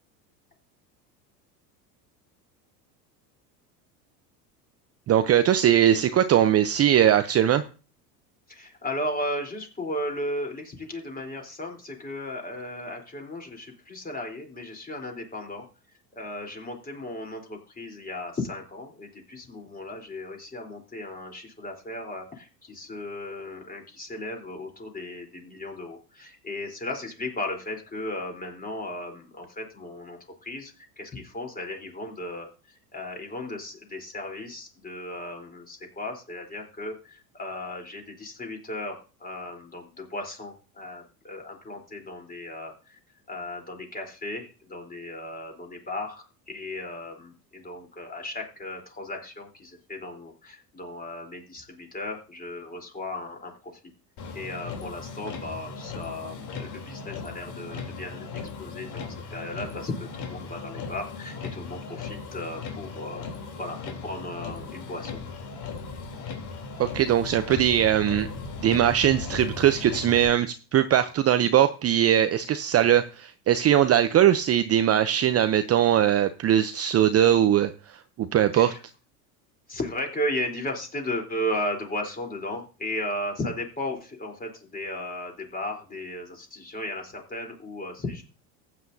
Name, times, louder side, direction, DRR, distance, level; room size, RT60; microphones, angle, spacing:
voice 1, 5.1-7.6 66.8-68.3 68.6-78.7, right 10 dB, 30° right, 10 dB, 0.7 m, -21 dB
voice 2, 8.5-15.7 16.1-43.0 43.3-53.7 54.3-63.3 63.6-65.2 78.5-78.8 79.7-88.2, left 1 dB, 20° left, 2 dB, 3.9 m, -35 dB
Motor vehicle (road), 54.2-70.3, left 4 dB, 55° left, 3.5 m, -37 dB
15.0 x 9.2 x 2.8 m, 0.35 s
hypercardioid pair, 90°, 47 cm